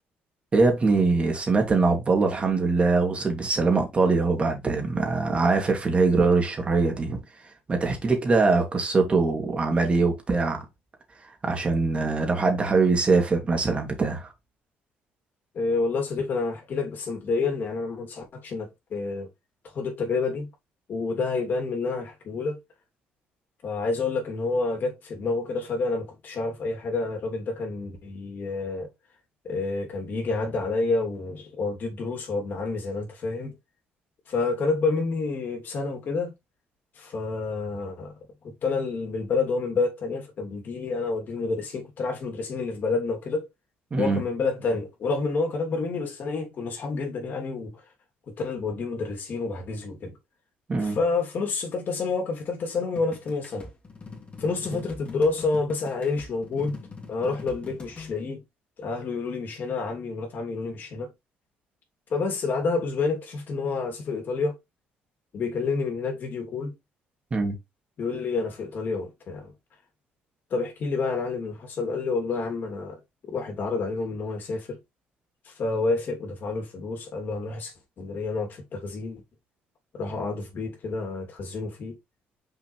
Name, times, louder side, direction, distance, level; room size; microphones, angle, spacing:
voice 1, 0.5-7.2 7.7-10.6 11.4-14.3 43.9-44.2 50.7-51.0 67.3-67.5, right 3 dB, 30° right, 2.5 m, -22 dB
voice 2, 15.5-19.3 19.7-20.5 20.9-22.6 23.6-28.9 29.4-33.5 34.3-36.3 37.0-38.1 38.4-43.5 44.0-47.8 48.3-50.2 50.8-53.7 54.4-56.8 57.1-58.4 58.8-61.1 62.1-64.6 65.3-66.7 68.0-69.5 70.5-73.0 73.3-74.8 75.4-79.2 79.9-82.0, left 3 dB, 55° left, 2.7 m, -29 dB
sound 1, 53.0-58.1, left 3 dB, 30° left, 2.8 m, -43 dB
6.1 x 5.0 x 3.2 m
cardioid pair, 100°, 4 cm